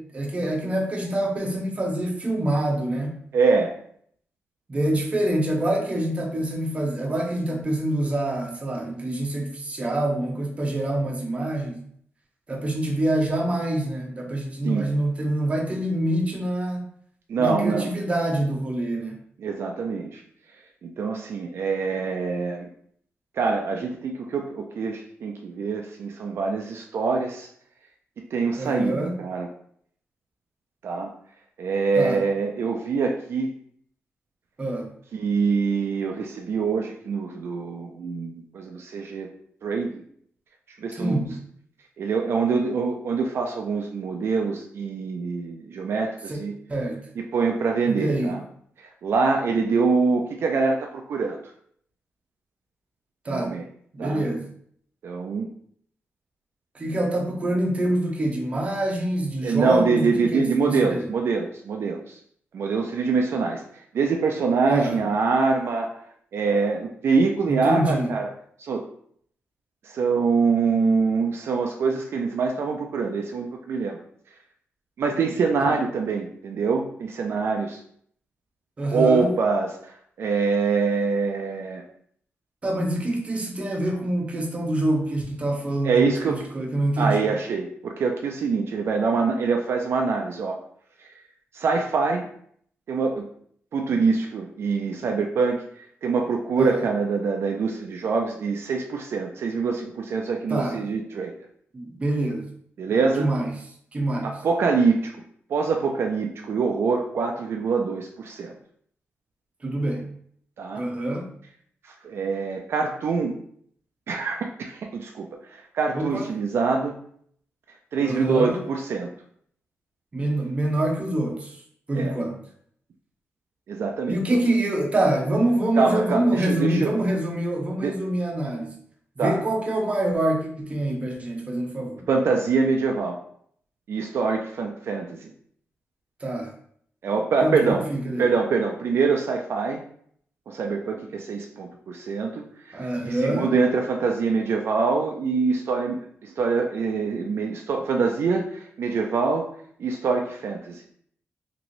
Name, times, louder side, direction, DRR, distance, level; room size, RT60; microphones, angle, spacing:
voice 1, 0.0-3.2 4.7-11.8 12.5-16.8 17.4-19.2 28.6-29.1 32.0-32.2 34.6-34.9 41.0-41.4 46.3-46.4 46.7-47.0 47.9-48.3 53.2-53.6 53.9-54.5 56.7-61.0 64.7-65.0 67.5-68.1 75.7-75.8 78.8-79.3 82.6-87.2 96.6-96.9 100.5-100.8 101.7-102.4 102.9-103.5 103.9-104.3 109.6-110.0 110.7-111.3 115.9-116.3 118.0-118.6 120.1-121.6 121.9-122.4 124.1-128.8 129.2-132.1 136.2-136.5 137.4-138.3 142.7-143.5, right 1 dB, 25° right, 1 dB, 0.6 m, -26 dB
voice 2, 3.3-3.7 14.6-14.9 17.3-17.9 19.4-20.2 20.8-22.7 23.4-27.5 28.3-29.5 30.8-31.1 31.6-33.5 35.1-39.3 39.6-40.0 40.8-41.2 42.0-46.5 47.2-48.4 49.0-51.4 53.3-53.6 54.0-54.2 55.0-55.5 59.4-62.2 62.5-63.6 63.9-66.0 66.3-68.3 68.6-68.8 69.8-74.0 75.0-77.8 78.9-81.8 85.8-86.4 87.0-90.6 91.5-92.3 92.9-93.3 93.7-95.6 96.0-101.3 102.8-103.3 104.2-105.1 105.5-108.5 110.6-110.8 112.0-113.3 114.1-116.9 117.9-119.1 122.0-122.1 123.7-124.4 125.8-126.9 127.8-128.0 129.2-129.4 132.1-133.2 133.9-135.3 137.0-137.8 138.2-139.8 140.5-146.0 146.2-149.5 149.8-150.8, right 4 dB, 65° right, 2 dB, 0.3 m, -24 dB
2.9 x 2.9 x 2.6 m, 0.64 s
wide cardioid pair, 125°, 5 cm